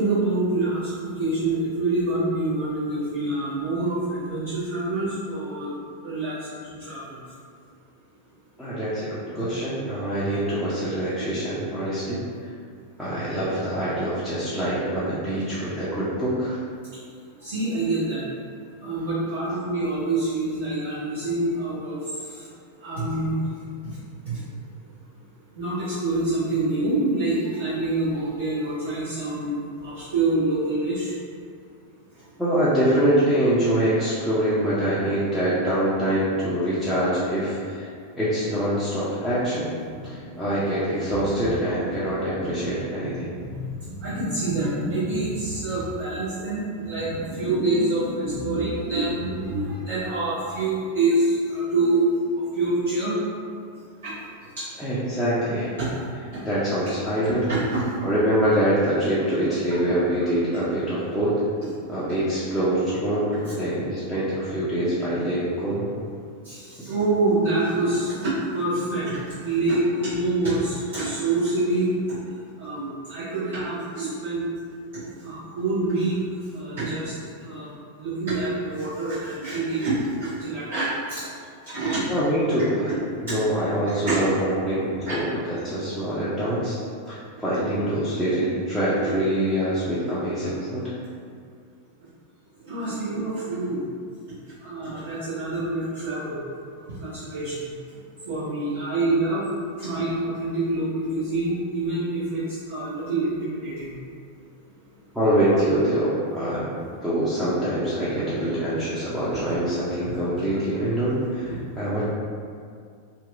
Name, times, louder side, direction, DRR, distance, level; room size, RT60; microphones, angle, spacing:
voice 1, 0.0-5.7 6.0-6.3 6.7-7.0 9.4-9.5 17.4-18.2 18.8-22.0 22.8-23.4 25.6-29.6 29.8-31.1 40.3-40.5 41.4-41.5 42.4-42.5 43.0-43.1 43.4-52.0 52.5-53.2 54.0-54.1 54.6-54.7 55.8-55.9 56.3-56.5 57.2-57.9 59.7-59.8 61.6-61.7 66.4-71.9 72.6-74.4 74.9-76.1 76.5-77.1 77.4-77.7 78.0-80.9 81.7-82.2 83.3-83.4 84.0-84.2 85.1-85.2 92.7-93.8 94.6-96.4 97.0-97.6 98.3-99.5 99.8-102.4 102.7-103.9 111.5-111.6, right 2 dB, 65° right, -15 dB, 0.9 m, -26 dB
voice 2, 8.6-12.2 13.0-16.6 32.4-37.9 38.1-39.7 40.0-43.3 54.8-55.7 56.4-57.5 58.0-61.3 61.9-65.9 82.1-82.9 83.2-86.8 87.1-90.9 105.1-106.7 107.0-112.0, right 1 dB, ahead, -13 dB, 0.6 m, -24 dB
2.7 x 2.3 x 2.5 m, 2.2 s
figure-of-eight pair, 90°, 0 cm